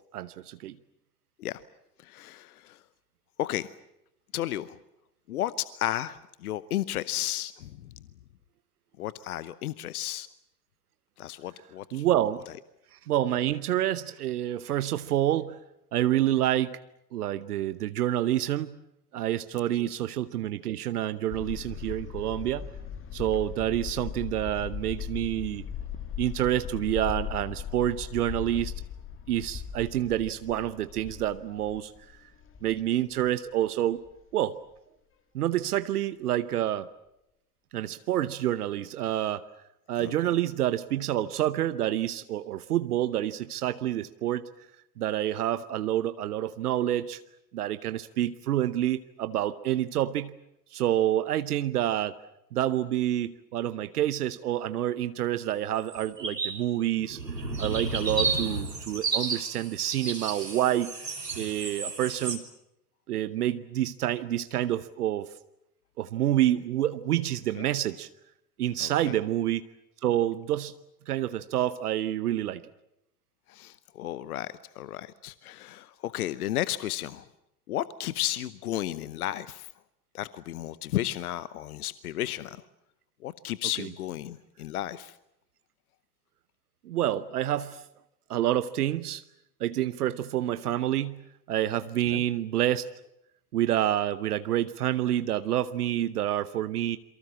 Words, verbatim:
Answer to key. Yeah. Okay. Tolio, what are your interests? What are your interests? That's what what what Well, I well, my interest, uh, first of all, I really like like the the journalism. I study social communication and journalism here in Colombia, so that is something that makes me interest to be an, an sports journalist. Is I think that is one of the things that most make me interest. Also, well, not exactly like a and a sports journalist, uh, a okay. journalist that speaks about soccer, that is, or, or football, that is exactly the sport that I have a lot, of, a lot of knowledge, that I can speak fluently about any topic. So I think that that will be one of my cases. Or another interest that I have are like the movies. I like a lot to to understand the cinema, why uh, a person uh, make this time this kind of of of movie, wh- which is the message inside the Okay. movie. So those kind of stuff I really like it. All right. All right. Okay. The next question: what keeps you going in life? That could be motivational or inspirational. What keeps you Okay. going in life? Well, I have a lot of things. I think first of all, my family. I have Okay. been blessed with a with a great family that love me, that are for me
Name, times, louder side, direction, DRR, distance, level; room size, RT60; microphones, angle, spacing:
voice 1, 0.1-0.8 11.9-12.5 12.9-15.6 15.9-16.8 17.1-18.8 19.1-22.7 23.1-25.7 26.2-28.7 29.3-31.9 32.6-34.0 34.3-34.6 35.3-36.9 37.7-39.4 39.9-44.5 45.0-47.2 47.5-50.3 50.7-52.2 52.5-57.2 57.6-60.9 61.4-62.4 63.1-65.3 66.0-68.1 68.6-69.6 70.0-70.7 71.1-72.6 83.8-83.9 86.8-87.8 88.3-89.2 89.6-91.2 91.5-92.9 93.5-97.0, right 12 dB, 70° right, 14 dB, 0.9 m, -28 dB
voice 2, 2.0-2.8 3.4-3.7 4.3-4.8 5.3-7.9 9.0-10.3 11.2-12.0 19.7-19.9 40.0-40.1 67.6-67.7 68.8-69.2 73.5-77.2 77.7-79.7 80.1-82.6 83.2-85.1 92.1-92.2, left 13 dB, 70° left, 18 dB, 0.9 m, -33 dB
sound 1, 21.3-33.3 33.6-33.7 34.1-34.2, left 8 dB, 25° left, 2.2 m, -38 dB
sound 2, 55.9-56.6 57.0-62.4, right 4 dB, 90° right, 3.4 m, -32 dB
28.0 x 23.5 x 7.4 m, 0.84 s
figure-of-eight pair, 80°, 47 cm